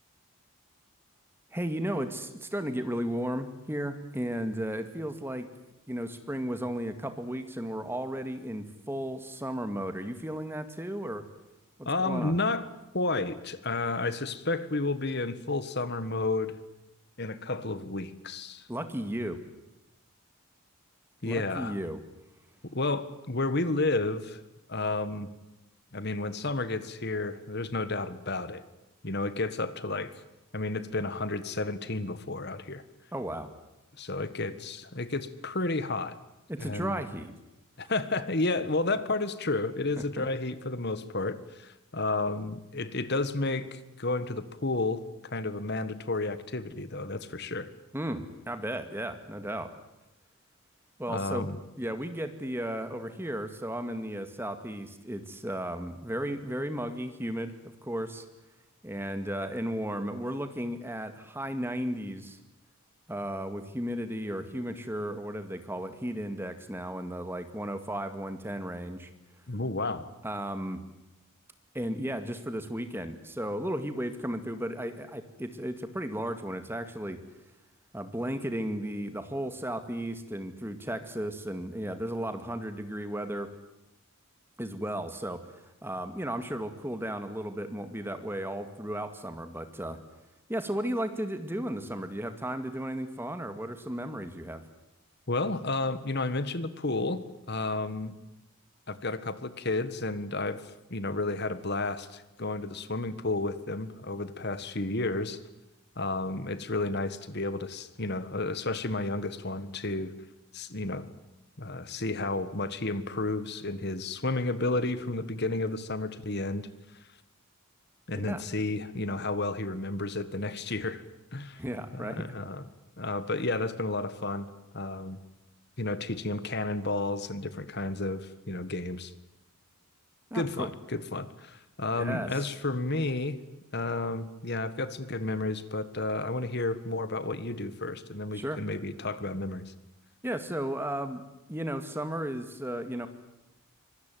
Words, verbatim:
Hey, you know, it's, it's starting to get really warm here, and uh, it feels like, you know, spring was only a couple weeks and we're already in full summer mode. Are you feeling that too, or what's going Um, on? not quite. Uh, I suspect we will be in full summer mode in a couple of weeks. Lucky you. Lucky Yeah. you. Well, where we live, um, I mean, when summer gets here, there's no doubt about it. You know, it gets up to like, I mean, it's been one hundred seventeen before out here. Oh, wow. So it gets it gets pretty hot. It's a dry And heat. yeah, well, that part is true. It is a dry heat for the most part. Um, it, it does make going to the pool kind of a mandatory activity, though, that's for sure. Hmm, I bet. Yeah, no doubt. Well, so Um, yeah, we get the uh, over here. So I'm in the uh, southeast. It's um, very, very muggy, humid, of course, and uh, and warm. We're looking at high nineties uh, with humidity or humiture or whatever they call it, heat index now in the like one oh five, one ten range. oh, wow. Um, and yeah, just for this weekend. So a little heat wave coming through, but I, I, it's it's a pretty large one. It's actually uh, blanketing the, the whole southeast and through Texas, and yeah, there's a lot of one hundred degree weather as well. So, um, you know, I'm sure it'll cool down a little bit and won't be that way all throughout summer. But uh, yeah, so what do you like to do in the summer? Do you have time to do anything fun, or what are some memories you have? Well, um, you know, I mentioned the pool. Um, I've got a couple of kids, and I've, you know, really had a blast going to the swimming pool with them over the past few years. Um, it's really nice to be able to, s- you know, uh, especially my youngest one, to, s- you know, uh, see how much he improves in his swimming ability from the beginning of the summer to the end, and then Yeah, see, you know, how well he remembers it the next year. yeah, right. Uh, uh, but yeah, that's been a lot of fun. Um, you know, teaching him cannonballs and different kinds of, you know, games. Oh, Good fun, cool. good fun. Um, as Yes. for me, um, yeah, I've got some good memories, but uh, I want to hear more about what you do first, and then we Sure. can maybe talk about memories. Yeah, so um, you know, summer is uh, you know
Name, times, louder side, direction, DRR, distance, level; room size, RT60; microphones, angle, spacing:
voice 1, 1.5-5.5 5.9-11.3 11.8-12.4 18.7-19.4 21.2-22.0 33.1-33.5 36.5-37.3 40.0-40.3 47.9-49.7 51.0-51.5 51.8-58.2 58.8-62.4 63.1-69.1 70.2-70.8 71.7-77.2 77.9-83.5 84.6-85.5 85.8-90.0 90.5-94.6 118.2-118.4 121.6-122.3 130.3-130.7 131.9-132.4 138.3-138.6 140.2-143.1, right 1 dB, 10° right, 9 dB, 2.1 m, -34 dB
voice 2, 11.8-12.6 12.9-16.6 17.2-18.6 21.2-21.8 22.6-24.4 24.7-25.3 25.9-28.6 29.0-30.1 30.5-32.8 34.0-36.2 36.6-37.0 37.8-47.7 51.1-51.6 69.5-70.1 95.3-97.2 97.5-98.1 98.9-105.4 105.9-110.1 110.5-111.1 111.6-116.7 118.1-121.0 121.3-121.6 121.9-122.6 123.0-124.5 124.7-125.2 125.8-129.1 130.3-133.4 133.7-139.7, left 2 dB, 50° left, 14 dB, 1.6 m, -31 dB
25.0 x 20.0 x 9.3 m, 0.97 s
head